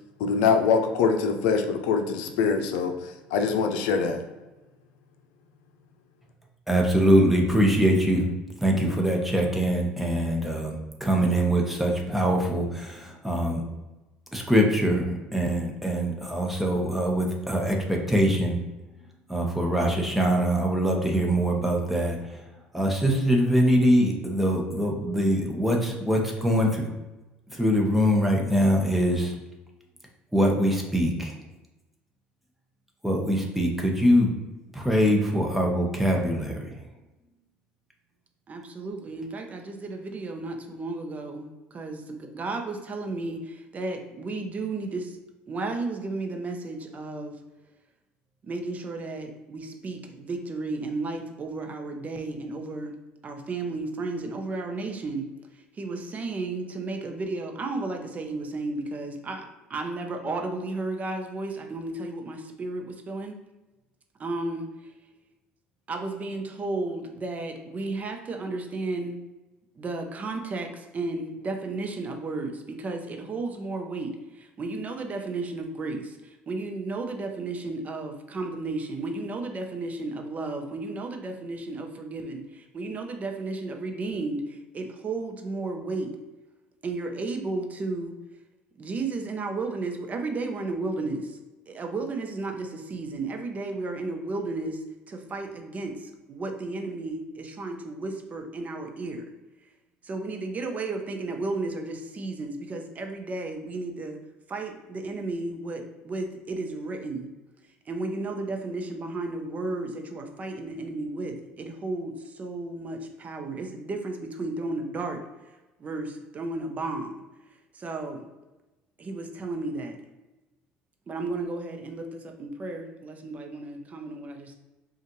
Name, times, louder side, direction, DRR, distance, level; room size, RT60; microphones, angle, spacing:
voice 1, 0.2-2.9 3.3-4.2, left 5 dB, 80° left, 6 dB, 0.5 m, -23 dB
voice 2, 6.7-8.3 8.6-13.6 14.3-18.6 19.3-22.5 22.7-26.9 27.5-29.3 30.3-31.4 33.0-34.3 34.7-36.8, equal, 5° right, 0 dB, 1.0 m, -23 dB
voice 3, 38.5-45.2 45.5-47.4 48.4-53.0 53.2-63.4 64.2-64.9 65.9-69.2 69.8-86.1 86.8-88.1 88.8-91.4 91.7-99.3 100.0-104.2 104.5-107.3 107.9-115.2 115.8-117.1 117.7-118.3 119.0-120.0 121.1-124.5, right 3 dB, 35° right, 4 dB, 0.7 m, -33 dB
5.5 x 2.5 x 3.1 m, 1.1 s
supercardioid pair, 80°, 4 cm